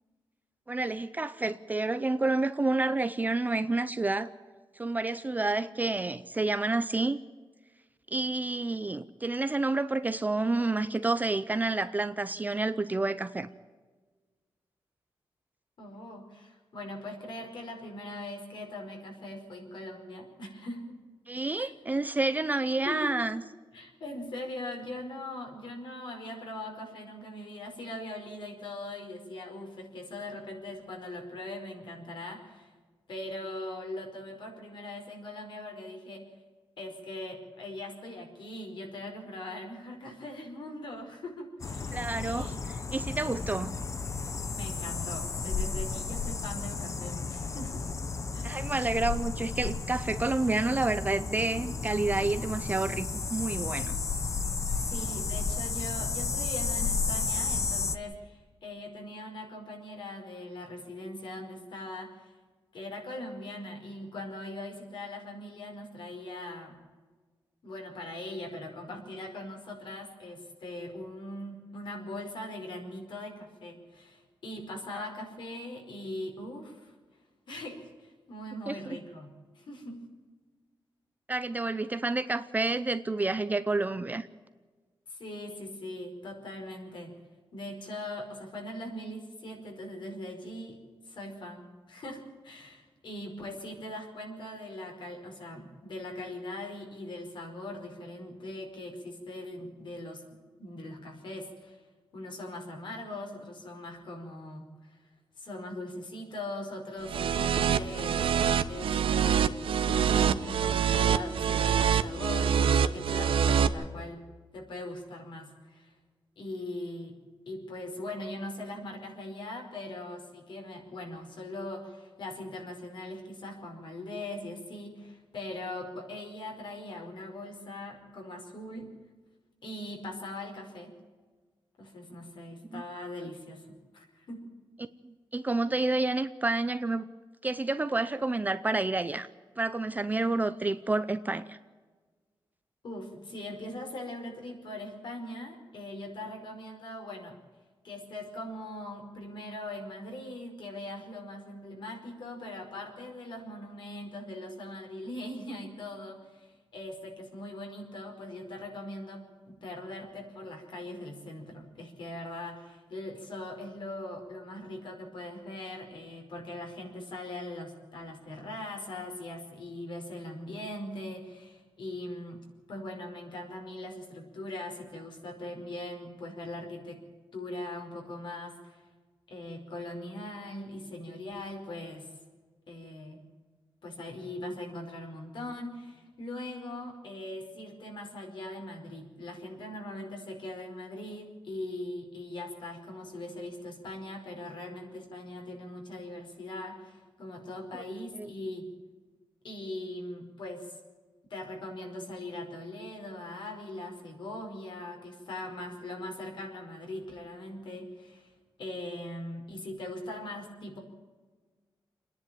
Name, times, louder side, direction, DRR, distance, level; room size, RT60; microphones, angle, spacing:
voice 1, 0.7-4.3 4.8-7.2 8.1-13.5 21.3-23.4 41.9-43.7 48.4-54.0 74.9-75.0 78.7-78.8 81.3-84.3 132.7-132.8 135.0-137.1 137.4-139.3 139.6-141.6 197.7-197.8 198.2-198.3, right 2 dB, 20° right, 11 dB, 0.6 m, -29 dB
voice 2, 15.8-21.0 21.6-21.7 22.8-23.1 23.7-32.7 33.1-36.2 36.8-42.7 43.2-43.5 44.5-47.8 48.3-48.6 54.7-62.3 62.7-66.8 67.6-76.9 77.5-79.3 79.5-80.0 85.1-87.1 87.5-90.8 91.1-100.2 100.6-101.8 102.1-105.0 105.4-108.2 108.7-114.2 114.5-115.9 116.4-117.1 117.5-128.9 129.6-130.9 131.8-133.7 133.9-134.4 142.8-147.3 147.8-172.4 172.7-177.0 177.3-178.8 179.3-182.1 182.7-183.2 183.8-198.7 199.4-200.7 201.3-208.3 208.6-210.8, left 1 dB, 60° left, 2 dB, 5.1 m, -41 dB
sound 1, 41.6-58.0, left 4 dB, 35° left, 0.8 m, -33 dB
sound 2, 107.0-113.7, right 8 dB, 80° right, 1.0 m, -25 dB
28.0 x 10.5 x 9.4 m, 1.4 s
wide cardioid pair, 165°, 9 cm